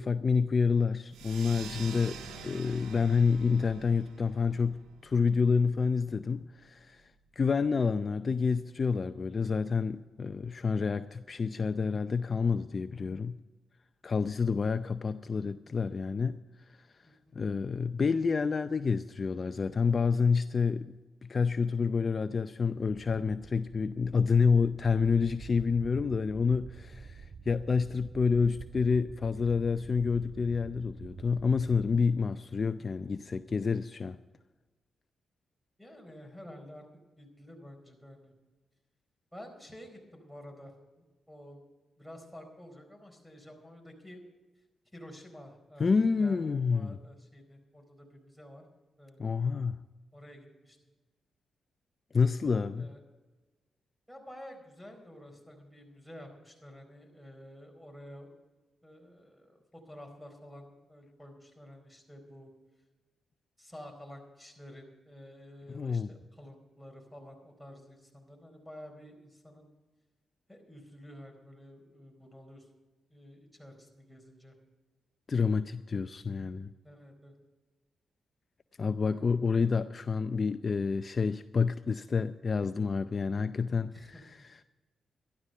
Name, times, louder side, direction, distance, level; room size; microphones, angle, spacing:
voice 1, 0.0-7.1 7.4-13.4 14.0-16.4 16.7-16.8 17.4-20.9 21.2-34.2 45.8-47.0 49.2-49.8 52.1-52.9 65.7-66.1 75.3-76.7 78.8-84.6, left 5 dB, 45° left, 0.5 m, -28 dB
sound 1, 1.1-6.2, right 5 dB, 90° right, 1.4 m, -47 dB
voice 2, 17.0-17.4 35.8-36.9 37.2-38.3 39.3-40.7 41.3-41.6 42.0-44.2 44.9-48.6 49.0-49.2 50.1-50.8 52.3-53.0 54.1-58.3 58.8-62.5 63.6-69.7 70.5-72.7 73.1-74.6 76.8-77.4 79.0-79.4 83.9-84.3, equal, ahead, 4.3 m, -50 dB
sound 2, 22.9-32.0, right 5 dB, 55° right, 1.0 m, -49 dB
13.0 x 12.0 x 5.5 m
supercardioid pair, 55°, 0 cm